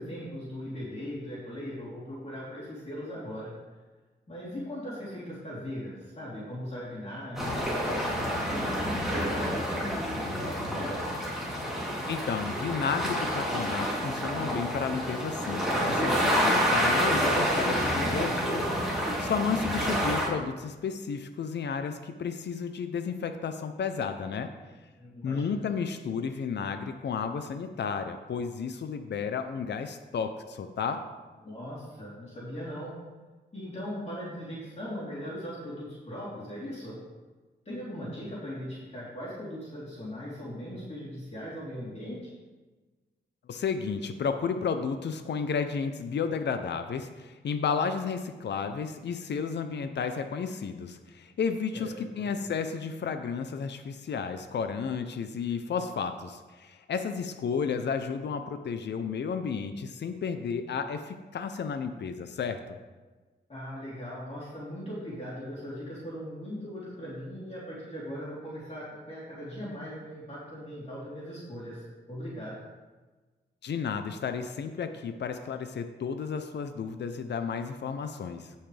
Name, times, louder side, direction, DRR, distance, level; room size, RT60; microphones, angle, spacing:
voice 1, 0.0-3.5 4.3-8.9 9.4-11.0 25.0-25.7 31.4-32.9 33.5-37.0 37.7-42.2 51.7-52.3 63.5-72.6, equal, 35° left, -8 dB, 3.5 m, -39 dB
sound 1, 7.4-20.3, equal, ahead, 3.0 m, -28 dB
voice 2, 12.1-24.5 25.2-31.0 43.5-62.6 73.6-78.5, left 6 dB, 70° left, 8 dB, 0.6 m, -32 dB
16.5 x 5.6 x 3.4 m, 1.3 s
cardioid pair, 80°, 19 cm